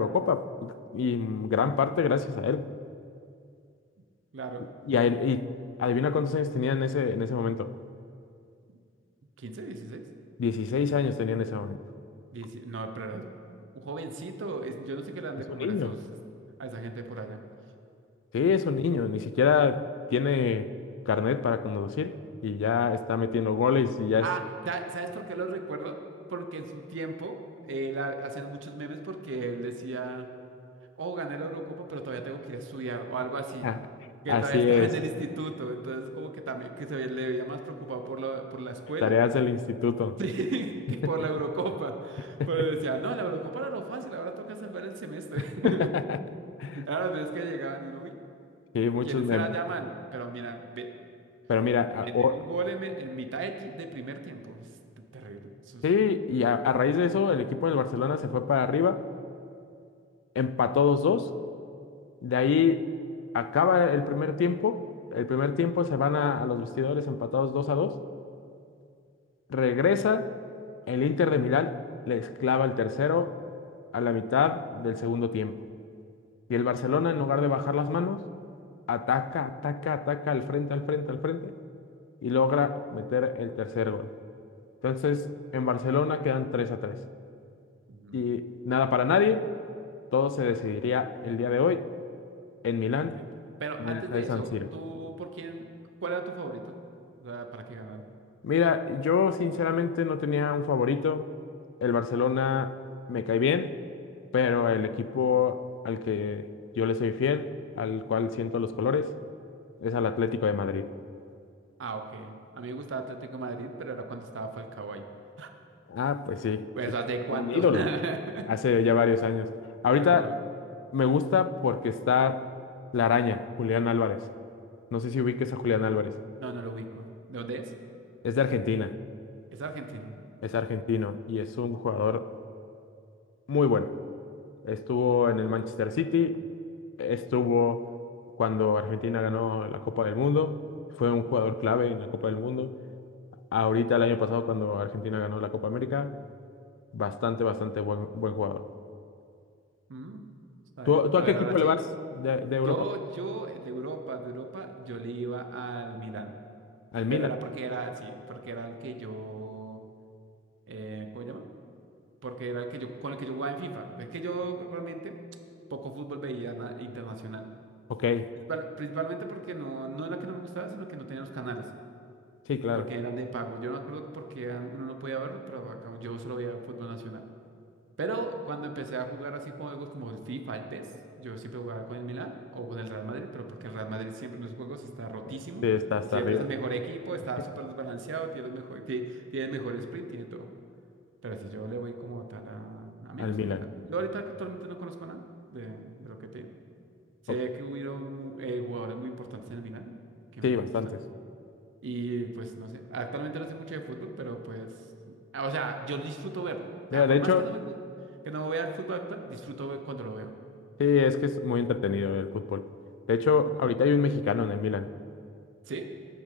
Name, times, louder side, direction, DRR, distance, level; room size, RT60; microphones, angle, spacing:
voice 1, 0.0-2.7 4.9-5.5 5.8-7.7 10.4-11.8 15.6-15.9 18.3-19.8 20.1-20.7 21.1-22.2 22.4-24.3 33.6-33.8 34.3-34.9 39.0-40.2 45.6-46.2 46.6-46.8 48.7-49.5 51.5-52.3 55.8-59.0 60.4-61.3 62.2-62.9 63.3-64.8 65.1-68.0 69.5-70.3 70.9-71.8 72.1-73.4 73.9-75.5 76.5-78.2 78.9-81.5 82.2-84.1 84.8-87.0 88.1-89.5 90.1-91.9 92.6-93.2 93.8-94.7 98.4-101.3 101.8-102.8 103.1-103.8 104.3-105.6 105.8-106.5 106.8-107.5 107.8-109.1 109.8-110.9 115.9-116.7 117.3-117.8 118.5-119.5 119.8-120.3 120.9-122.5 122.9-124.2 124.9-126.1 128.2-128.9 130.4-132.3 133.5-133.9 134.6-136.4 137.0-137.9 138.4-140.7 141.0-142.7 143.5-146.1 146.9-148.6 150.9-151.8 152.1-152.7 156.9-157.3 167.9-168.3 172.5-172.9 185.6-186.4 193.2-193.6 200.4-201.0 206.9-207.5 210.8-212.6 213.1-214.9, left 6 dB, 85° left, 13 dB, 0.3 m, -26 dB
voice 2, 4.3-4.7 9.4-10.0 12.3-13.3 13.7-16.0 16.6-17.4 24.2-26.0 26.3-27.4 27.6-30.3 31.0-33.7 34.2-39.1 40.2-45.9 46.7-48.1 49.0-50.9 52.0-54.7 55.0-55.8 87.9-88.2 92.8-93.2 93.6-95.6 96.0-96.7 97.2-98.0 111.8-115.0 115.4-115.5 116.7-118.5 120.0-120.4 126.4-127.7 129.5-130.1 149.9-150.2 150.8-151.7 152.6-156.3 157.1-159.8 160.7-161.5 162.2-165.1 165.7-167.4 168.5-171.7 172.7-177.2 178.0-180.9 181.2-185.6 186.1-190.5 191.2-195.2 195.5-196.5 197.3-199.9 200.3-201.0 201.8-204.7 205.3-207.8 208.2-210.3 215.7-215.9, right 3 dB, 90° right, 7 dB, 0.6 m, -35 dB
8.7 x 8.2 x 3.7 m, 2.3 s
head